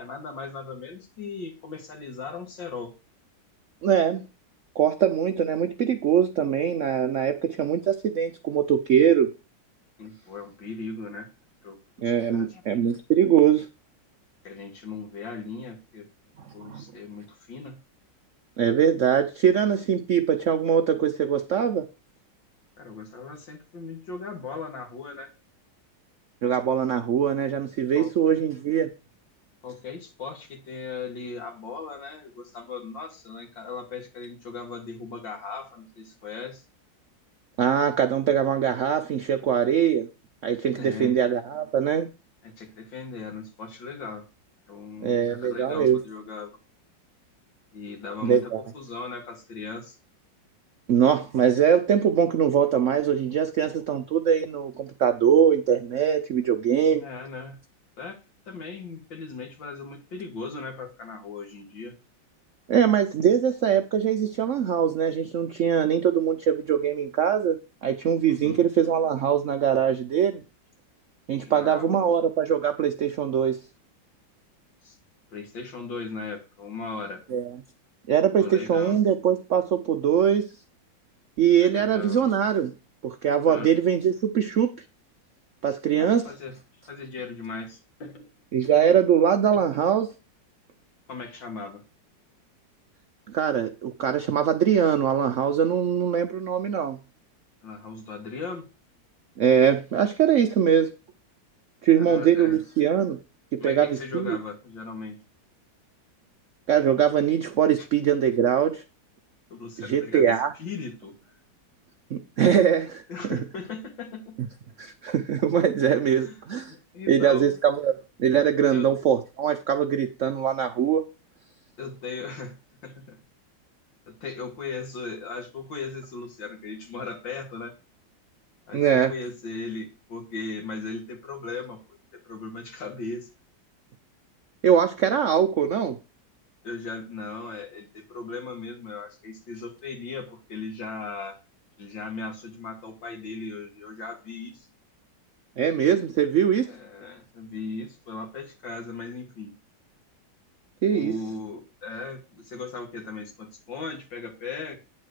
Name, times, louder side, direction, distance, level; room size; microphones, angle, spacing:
voice 1, 0.0-2.9 10.0-11.3 11.6-11.8 12.3-12.6 14.4-16.1 16.5-17.8 22.8-25.3 28.0-28.4 29.6-36.6 40.8-41.2 42.4-44.3 44.7-46.5 47.7-50.0 56.9-57.6 58.0-58.2 58.5-62.0 68.3-68.6 71.5-72.2 74.8-75.0 75.3-77.2 78.3-79.0 81.6-82.2 83.4-83.7 85.9-86.6 86.9-88.3 91.1-91.8 97.6-98.7 102.0-102.6 103.6-105.2 107.8-107.9 109.5-111.1 113.1-114.4 116.2-116.3 116.7-117.5 118.7-118.9 121.8-122.6 122.8-123.2 124.1-127.7 128.7-131.8 132.1-133.3 136.6-141.4 141.8-144.7 146.7-149.5 150.9-154.8, left 4 dB, 75° left, 2.5 m, -37 dB
voice 2, 3.8-4.2 4.8-9.3 12.0-13.7 16.6-16.9 18.6-21.9 26.4-28.9 37.6-40.1 40.4-42.1 45.0-46.0 48.2-48.6 50.9-57.0 62.7-70.4 71.3-73.6 77.3-77.5 78.1-80.5 81.4-82.7 83.0-84.7 85.6-86.3 88.5-90.1 93.3-97.0 99.4-100.9 101.8-103.2 103.5-104.4 106.7-108.8 109.8-110.5 112.1-113.0 113.3-113.4 114.4-114.5 114.8-116.7 117.1-117.9 118.2-121.1 128.7-129.1 134.6-136.0 145.6-146.7 150.8-151.2, right 8 dB, 75° right, 0.7 m, -22 dB
9.5 x 4.1 x 6.5 m
omnidirectional pair, 2.0 m